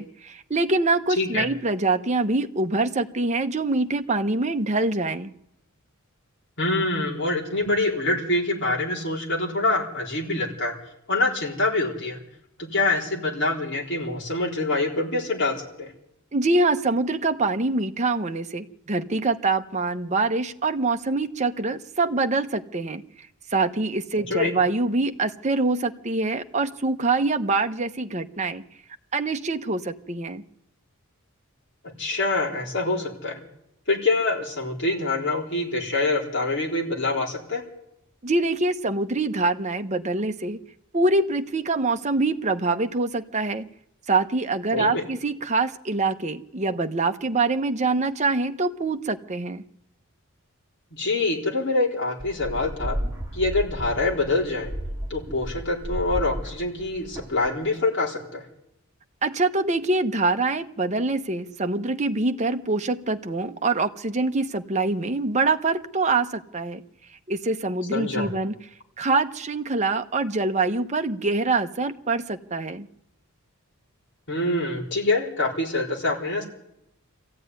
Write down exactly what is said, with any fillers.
लेकिन ना कुछ ठीक है। नई प्रजातियां भी उभर सकती हैं जो मीठे पानी में ढल जाएं। हम्म, और इतनी बड़ी उलटफेर के बारे में सोचकर तो थोड़ा अजीब भी लगता है और ना चिंता भी होती है। तो क्या ऐसे बदलाव दुनिया के मौसम और जलवायु पर भी असर डाल सकते हैं? जी हाँ, समुद्र का पानी मीठा होने से धरती का तापमान, बारिश और मौसमी चक्र सब बदल सकते हैं। साथ ही इससे सच में? जलवायु भी अस्थिर हो सकती है और सूखा या बाढ़ जैसी घटनाएं अनिश्चित हो सकती हैं। अच्छा, ऐसा हो सकता है। फिर क्या समुद्री धारणाओं की दिशा या रफ्तार में भी कोई बदलाव आ सकता है? जी देखिए, समुद्री धारणाएं बदलने से पूरी पृथ्वी का मौसम भी प्रभावित हो सकता है। साथ ही अगर सही आप में? किसी खास इलाके या बदलाव के बारे में जानना चाहें तो पूछ सकते हैं। जी, तो ना मेरा एक आखिरी सवाल था कि अगर धाराएं बदल जाएं, तो पोषक तत्वों और ऑक्सीजन की सप्लाई में भी फर्क आ सकता है? अच्छा, तो देखिए, धाराएं बदलने से समुद्र के भीतर पोषक तत्वों और ऑक्सीजन की सप्लाई में बड़ा फर्क तो आ सकता है। इससे समुद्री समझा। जीवन, खाद्य श्रृंखला और जलवायु पर गहरा असर पड़ सकता है। हम्म, ठीक है। काफी सरलता से आपने ना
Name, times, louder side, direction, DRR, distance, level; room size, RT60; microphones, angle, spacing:
voice 1, 0.0-5.3 16.3-23.0 23.5-28.6 29.1-30.4 38.2-40.6 40.9-43.7 44.1-49.6 59.2-66.8 67.3-68.5 69.0-72.9, right 3 dB, 30° right, 7 dB, 0.9 m, -24 dB
voice 2, 6.6-10.7 11.1-12.2 12.6-15.9 24.3-24.5 32.0-33.4 33.9-37.6 44.7-45.0 50.9-53.0 53.3-54.7 55.1-58.5 67.9-68.3 74.3-76.4, left 2 dB, 55° left, 0 dB, 4.0 m, -25 dB
Dark Language, 52.2-57.7, equal, 10° right, 2.0 m, -33 dB
25.5 x 14.5 x 9.6 m, 0.83 s
head